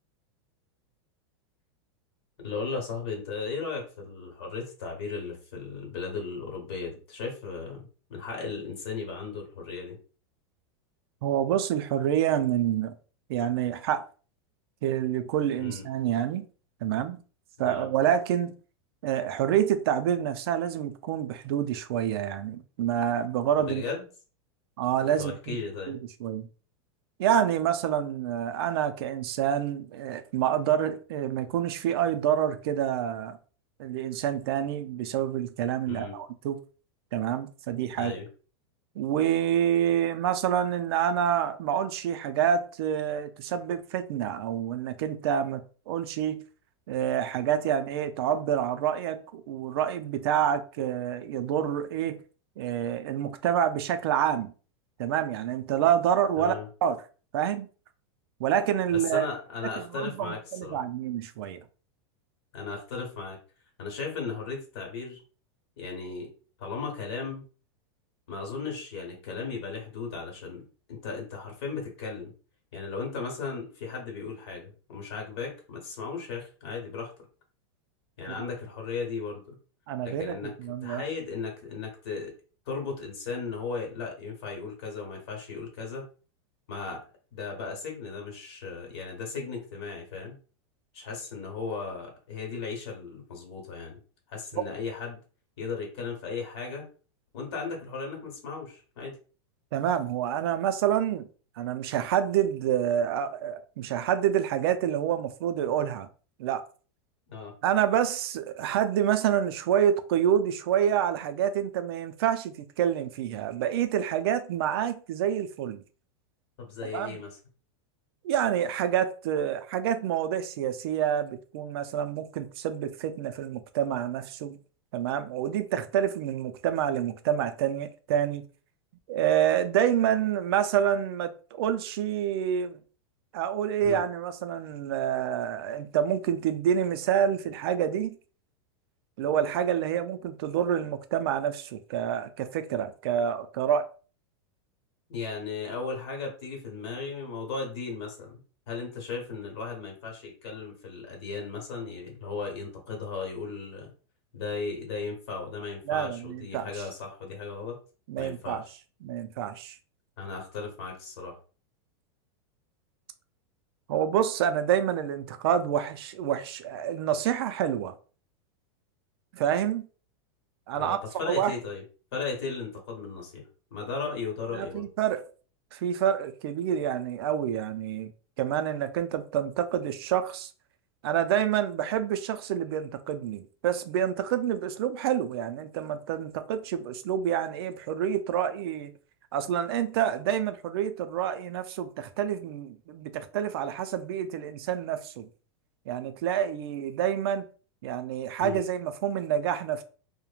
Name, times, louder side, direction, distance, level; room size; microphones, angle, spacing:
voice 1, 2.4-10.0 15.6-15.9 17.6-17.9 23.6-24.0 25.2-26.0 35.9-36.1 38.0-38.3 56.4-56.7 58.9-60.8 62.5-63.4 63.8-65.2 65.8-66.3 66.6-67.4 68.3-70.6 70.9-72.3 72.7-77.1 78.2-79.6 80.0-80.5 80.8-82.3 82.7-86.1 86.7-87.0 87.3-90.4 90.9-94.0 94.3-95.2 95.6-96.9 97.3-99.2 107.3-107.5 116.6-117.4 133.8-134.0 145.1-148.4 148.7-153.9 154.3-157.8 158.2-158.7 160.2-161.4 170.7-171.8 172.1-173.4 173.7-174.9 198.4-198.6, left 4 dB, 60° left, 1.1 m, -36 dB
voice 2, 11.2-12.9 13.3-14.1 14.8-16.5 16.8-17.2 17.6-18.5 19.0-23.8 24.8-25.6 25.9-26.5 27.2-33.4 33.8-36.6 37.1-38.1 39.0-46.4 46.9-52.2 52.6-54.5 55.0-56.5 56.8-57.0 57.3-57.7 58.4-59.3 59.8-61.6 79.9-81.0 94.6-94.7 99.7-101.3 101.6-106.1 106.4-106.6 107.6-115.8 116.8-117.2 118.2-124.6 124.9-128.4 129.1-132.8 133.3-138.2 139.2-143.9 155.9-156.8 158.1-158.6 159.0-159.8 163.9-167.9 169.3-169.8 170.7-171.0 171.3-171.5 174.5-175.2 175.7-178.1 178.4-180.5 181.0-188.9 189.3-195.3 195.9-197.5 197.8-199.8, right 10 dB, 60° right, 0.4 m, -27 dB
2.9 x 2.1 x 2.3 m
supercardioid pair, 165°, 15 cm